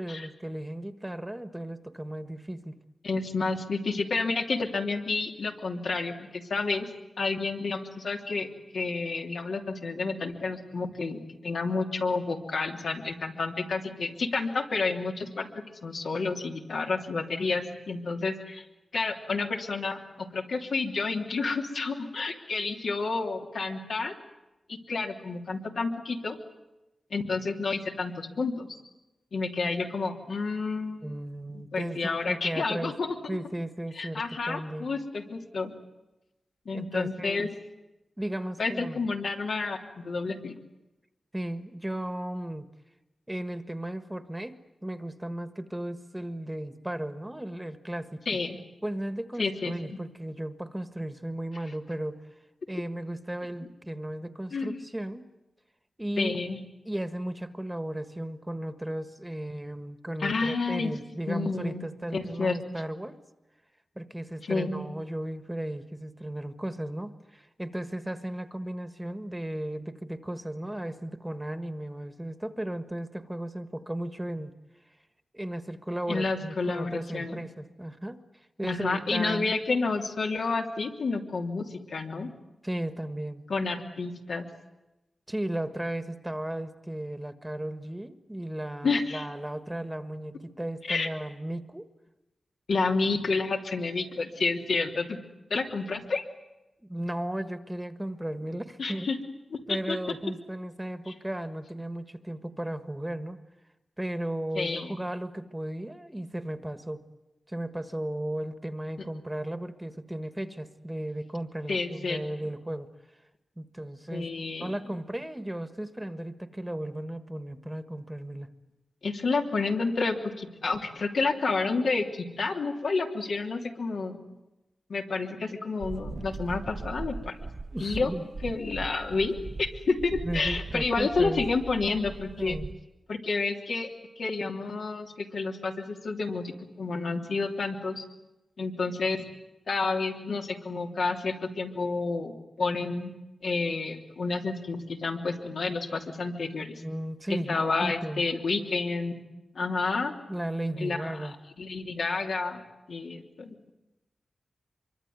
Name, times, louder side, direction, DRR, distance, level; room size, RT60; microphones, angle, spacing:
voice 1, 0.0-2.8 31.0-32.9 33.3-34.9 36.7-37.5 38.2-39.0 41.3-42.7 43.3-44.6 44.8-48.2 48.8-52.3 52.7-55.2 56.0-56.3 56.8-63.2 63.9-74.5 75.3-78.2 78.6-79.5 82.6-83.4 85.3-91.9 96.9-99.1 99.7-103.4 104.0-107.0 107.5-112.9 113.6-114.3 114.6-118.5 127.7-128.2 130.2-131.5 132.4-132.7 146.8-148.2 150.3-151.3, right 1 dB, 10° right, 10 dB, 1.5 m, -35 dB
voice 2, 3.0-6.9 7.2-8.5 8.7-11.2 11.4-15.5 15.8-18.6 18.9-24.2 24.7-26.4 27.1-28.7 29.3-31.0 31.5-33.1 33.9-35.7 36.6-37.5 38.6-40.5 48.3-48.6 49.4-49.7 54.5-54.8 56.2-56.6 60.2-60.9 61.3-61.8 62.1-62.6 64.4-64.8 76.1-77.4 78.6-82.3 83.5-84.5 88.8-89.3 90.9-91.1 92.7-95.2 95.5-96.2 98.8-99.2 99.5-100.0 104.5-105.0 111.7-112.2 114.1-114.8 119.0-124.2 124.9-127.4 127.8-128.1 128.4-132.6 133.1-133.9 134.2-136.5 136.8-138.0 138.6-139.2 139.7-143.1 143.4-146.7 147.5-149.2 149.5-150.1 150.8-151.3 151.6-152.6 152.9-153.5, left 4 dB, 80° left, 2 dB, 3.0 m, -30 dB
sound 1, 125.8-132.7, right 3 dB, 45° right, 1.0 m, -39 dB
24.5 x 23.5 x 9.6 m, 0.99 s
wide cardioid pair, 95°, 0 cm